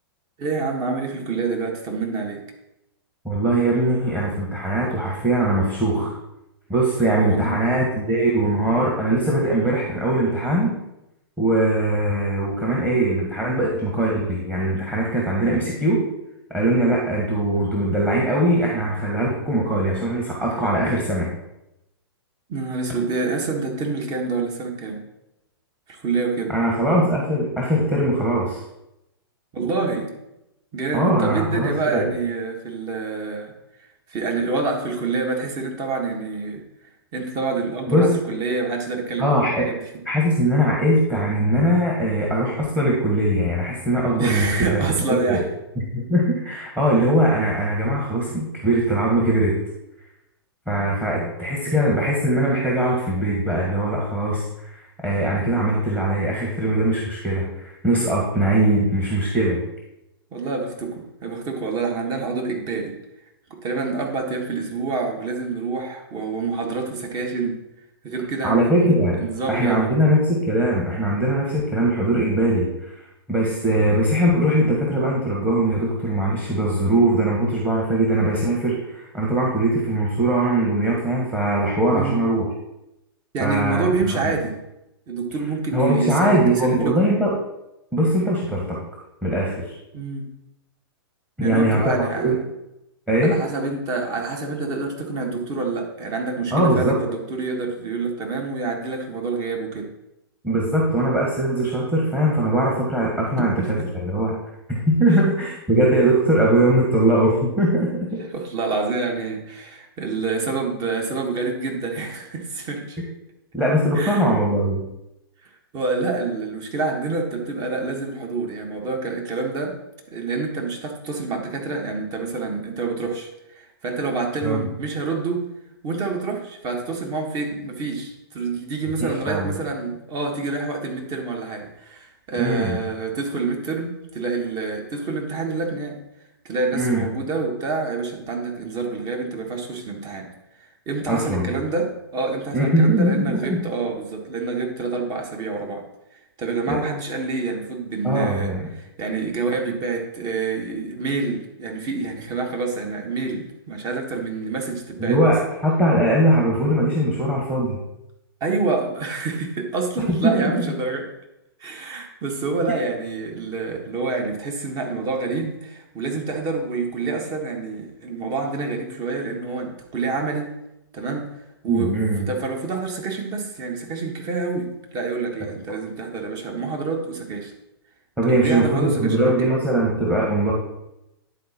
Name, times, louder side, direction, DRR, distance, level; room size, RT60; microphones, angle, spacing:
voice 1, 0.4-2.4 7.3-7.6 22.5-25.1 25.9-26.6 29.5-30.1 30.7-33.5 34.1-36.6 37.1-39.8 44.2-45.4 60.3-63.0 63.5-67.6 68.0-68.9 69.2-70.1 81.9-82.2 83.3-84.6 85.1-87.0 89.9-90.3 91.4-92.4 93.2-99.9 103.6-103.9 108.3-113.0 113.9-114.3 115.7-119.8 120.1-125.5 125.8-136.0 136.4-140.3 140.6-145.9 146.4-155.2 158.4-161.1 161.6-170.5 170.9-171.3 171.6-177.5 178.2-179.5, right 4 dB, 30° right, 2 dB, 1.4 m, -27 dB
voice 2, 3.2-6.1 6.7-10.8 11.4-16.0 16.5-21.3 26.5-28.6 30.9-32.1 37.9-38.2 39.2-39.7 40.0-45.4 45.8-49.6 50.7-59.6 68.4-69.2 69.5-72.9 73.3-82.5 83.4-84.3 85.7-87.4 87.9-88.8 89.2-89.8 91.4-92.4 93.1-93.4 96.5-97.0 100.4-104.4 104.7-108.2 113.5-114.8 124.4-124.6 129.0-129.5 132.4-132.8 136.7-137.1 141.1-141.5 142.5-143.6 146.7-146.8 148.0-148.7 155.0-157.8 160.1-160.7 171.7-172.3 178.2-180.5, right 1 dB, 10° right, -3 dB, 1.4 m, -21 dB
10.0 x 4.1 x 4.3 m, 0.89 s
figure-of-eight pair, 110°, 13 cm